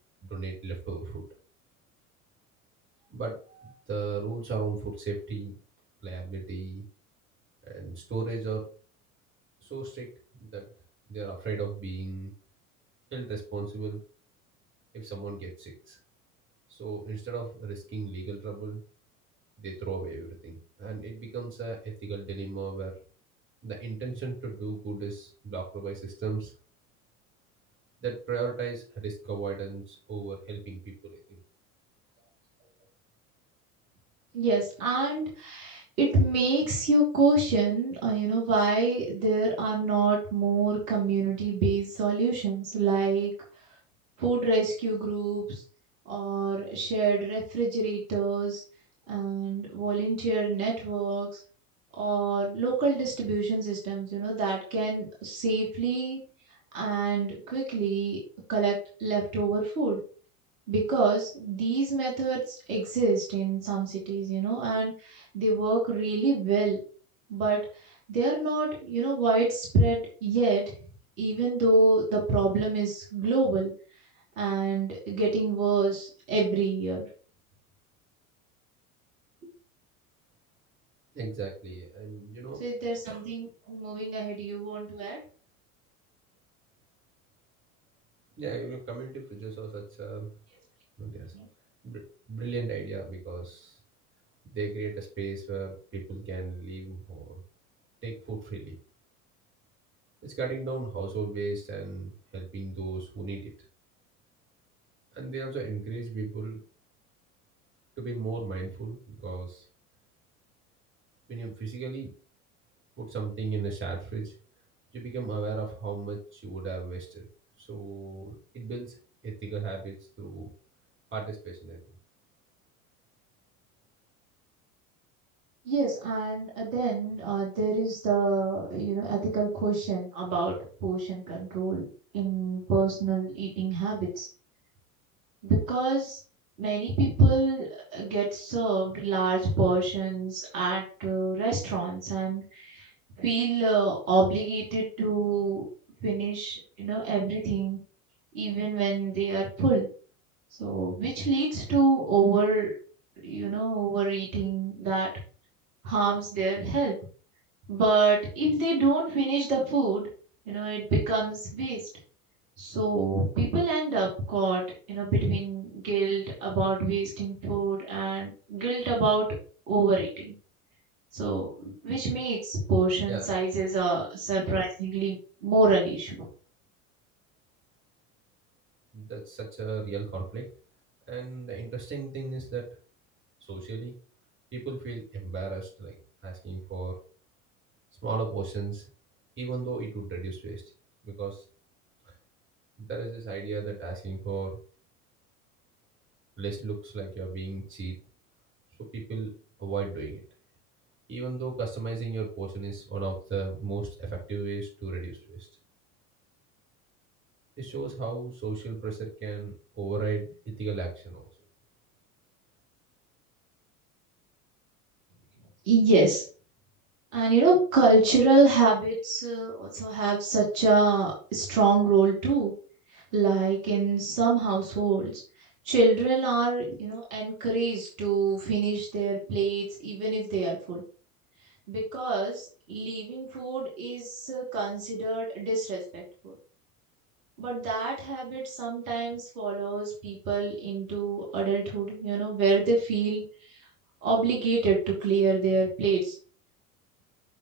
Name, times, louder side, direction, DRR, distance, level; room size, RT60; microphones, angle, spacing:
voice 1, 0.2-1.2 3.1-5.6 6.0-6.8 7.6-8.7 9.6-10.1 10.4-10.7 11.1-12.3 13.1-14.0 14.9-16.0 16.7-18.8 19.6-22.9 23.6-26.5 28.0-31.4 81.1-82.6 83.0-83.3 88.4-90.3 91.0-91.3 91.8-93.8 94.5-97.3 98.0-98.8 100.2-103.5 105.1-106.6 108.0-109.6 111.3-112.1 113.0-114.4 114.9-117.2 117.6-119.0 119.2-120.5 121.1-121.8 173.1-173.3 178.9-180.5 181.1-182.6 183.5-183.9 184.5-186.0 186.2-187.0 188.0-188.8 189.4-190.6 191.0-191.4 192.0-192.1 192.8-194.6 196.4-198.0 198.8-200.2 201.1-205.5 207.6-211.3, right 4 dB, 25° right, -2 dB, 4.5 m, -35 dB
voice 2, 34.3-43.3 44.2-45.6 46.1-48.6 49.1-51.3 52.0-56.2 56.7-58.2 58.5-60.0 60.7-66.8 67.3-67.6 68.1-70.6 71.2-73.7 74.4-77.0 82.6-85.2 91.3-91.5 125.6-130.5 130.8-131.9 132.1-134.3 135.4-136.2 136.6-142.9 143.2-145.7 146.0-147.8 148.3-149.9 150.6-152.7 153.2-155.1 155.8-156.9 157.7-160.1 160.5-161.8 162.6-169.2 169.7-170.3 171.1-176.3 215.7-216.2 217.1-222.5 222.9-225.2 225.6-230.8 231.7-236.3 237.4-243.2 244.0-246.1, right 3 dB, 70° right, -3 dB, 3.3 m, -26 dB
7.8 x 7.0 x 3.2 m, 0.40 s
figure-of-eight pair, 75°, 43 cm